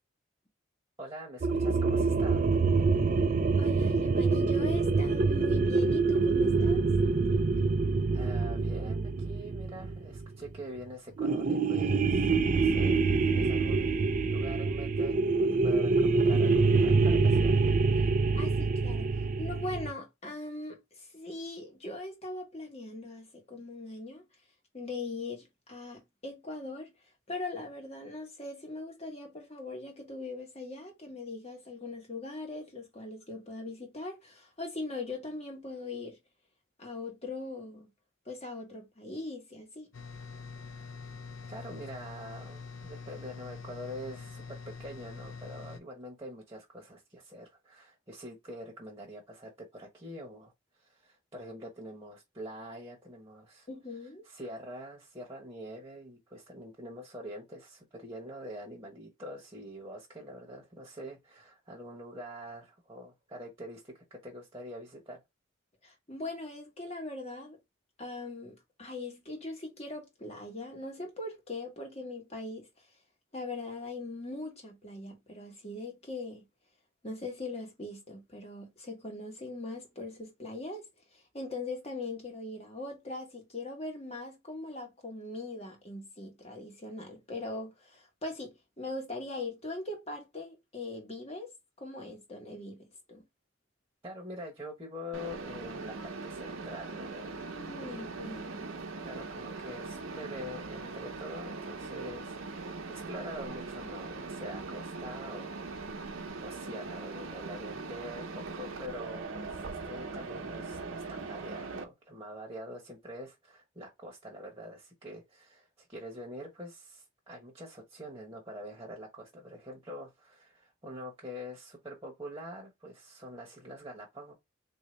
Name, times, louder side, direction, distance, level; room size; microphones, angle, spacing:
voice 1, 1.0-2.5 8.1-14.0 14.3-17.6 17.9-18.1 41.5-50.5 50.8-53.7 54.2-65.2 94.0-97.4 97.7-98.2 99.0-106.1 106.4-124.3, equal, 15° right, 1.0 m, -45 dB
sound 1, 1.4-10.5 11.2-19.9, right 4 dB, 40° right, 0.3 m, -26 dB
voice 2, 3.6-6.8 18.3-24.2 24.7-26.9 27.3-36.2 36.8-37.9 38.2-39.9 53.7-54.2 65.8-67.6 68.0-72.7 73.3-76.5 77.0-80.9 81.1-91.5 91.8-93.2 97.3-98.8, left 2 dB, 30° left, 1.2 m, -41 dB
sound 2, 39.9-45.8, left 5 dB, 80° left, 0.5 m, -45 dB
Mechanisms, 95.1-111.8, right 3 dB, 90° right, 0.7 m, -41 dB
3.8 x 2.7 x 3.1 m
head